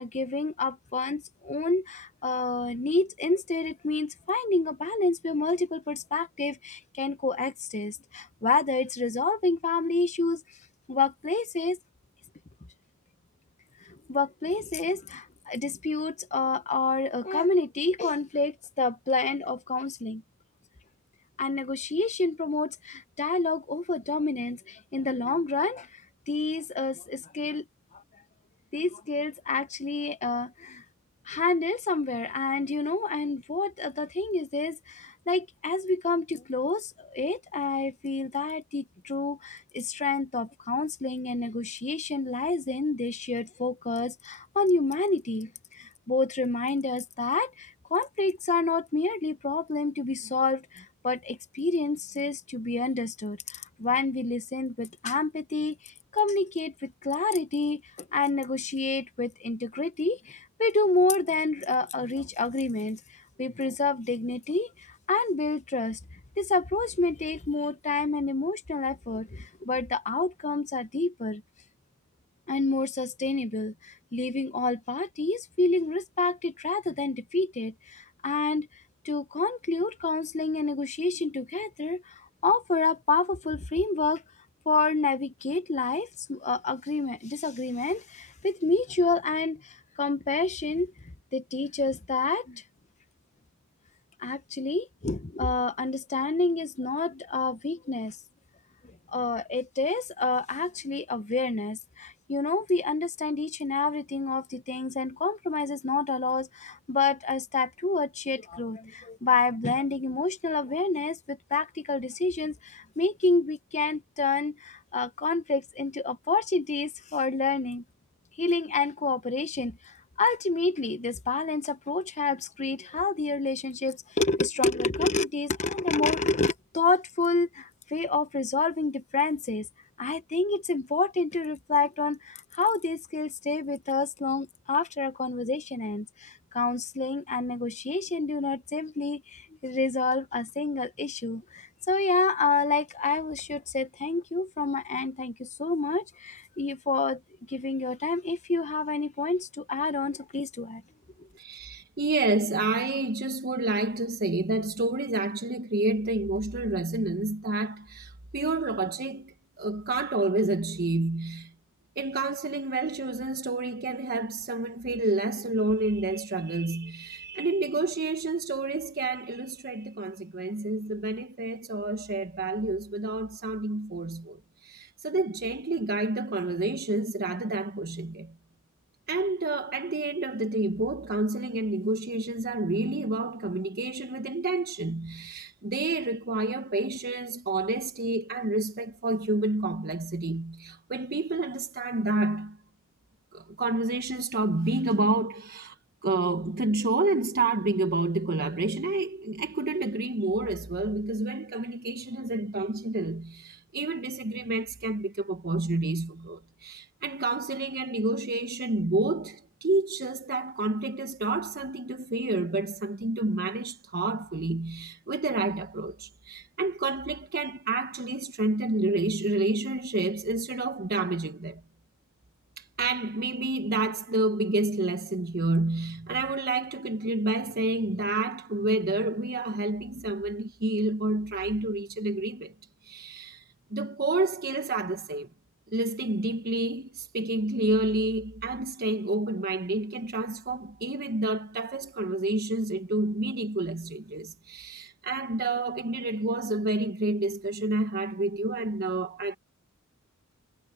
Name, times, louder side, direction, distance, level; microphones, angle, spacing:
voice 1, 0.0-10.4 10.9-11.8 13.9-20.2 21.4-25.9 26.3-27.6 27.9-28.0 28.7-30.8 31.3-63.0 63.4-64.7 65.1-66.0 66.4-71.4 72.5-78.7 79.0-82.1 82.4-84.2 84.7-90.9 91.3-92.6 94.2-98.2 99.1-117.8 118.4-129.7 130.0-147.2 147.5-150.8 151.2-151.3, left 3 dB, 35° left, 1.0 m, -28 dB
voice 2, 151.4-161.5 162.0-178.3 179.1-192.6 193.3-195.8 196.0-221.6 222.6-232.5 232.8-235.3 235.7-249.4, right 2 dB, 45° right, 1.2 m, -29 dB
head